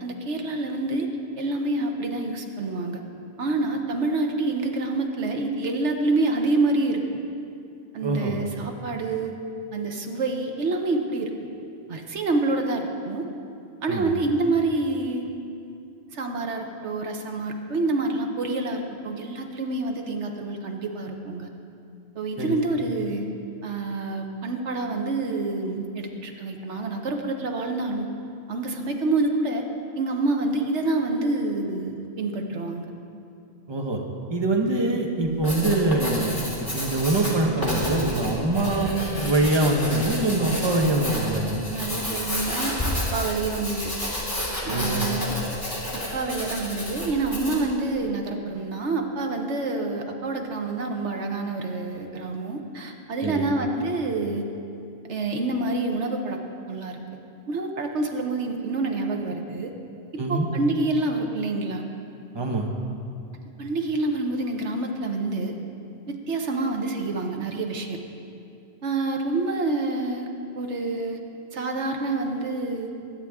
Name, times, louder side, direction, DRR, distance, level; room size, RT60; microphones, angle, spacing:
voice 1, 0.0-1.1 1.4-3.0 3.4-7.0 7.9-9.3 9.7-11.3 11.9-13.3 13.8-15.3 16.1-21.5 22.1-23.3 23.6-28.1 28.5-29.6 30.0-32.8 41.7-42.8 43.1-43.9 44.6-45.3 45.9-54.5 55.1-56.4 56.7-57.0 57.5-59.7 60.1-61.8 63.6-65.6 66.1-68.0 68.8-70.3 70.6-71.2 71.5-72.9, right 2 dB, 80° right, 3 dB, 1.3 m, -27 dB
voice 2, 8.0-8.4 13.9-14.1 22.4-22.6 33.7-34.0 34.3-41.6 44.7-45.1 53.2-53.5 60.2-60.5 62.3-62.7, right 2 dB, 25° right, 1 dB, 1.1 m, -24 dB
Writing, 35.3-47.7, left 1 dB, 20° left, 2.7 m, -30 dB
20.5 x 9.2 x 3.6 m, 2.6 s
omnidirectional pair, 1.2 m